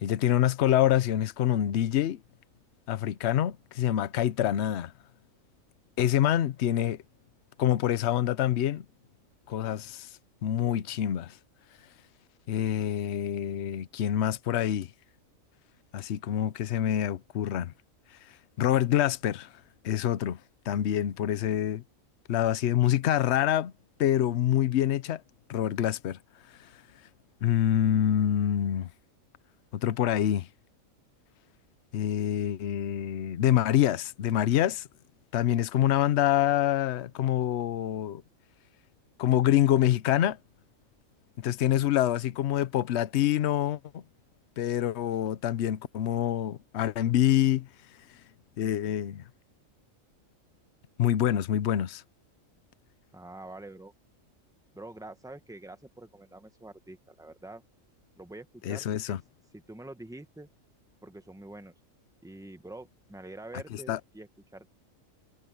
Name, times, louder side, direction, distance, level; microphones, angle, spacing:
voice 1, 0.0-2.2 2.9-4.9 6.0-7.0 7.6-8.9 9.5-10.1 10.4-11.3 12.5-14.9 15.9-17.7 18.6-19.5 19.8-20.4 20.7-21.8 22.3-23.7 24.0-25.2 25.5-26.2 27.4-28.9 29.7-30.5 31.9-34.9 35.3-38.2 39.2-40.4 41.4-44.0 44.6-47.7 48.6-49.2 51.0-52.0 58.7-59.2 63.9-64.0, left 11 dB, 60° left, 0.9 m, -26 dB
voice 2, 53.1-53.9 54.7-57.6 58.2-59.2 59.5-60.5 61.0-61.7 62.2-64.7, right 2 dB, 5° right, 1.4 m, -46 dB
omnidirectional pair, 1.4 m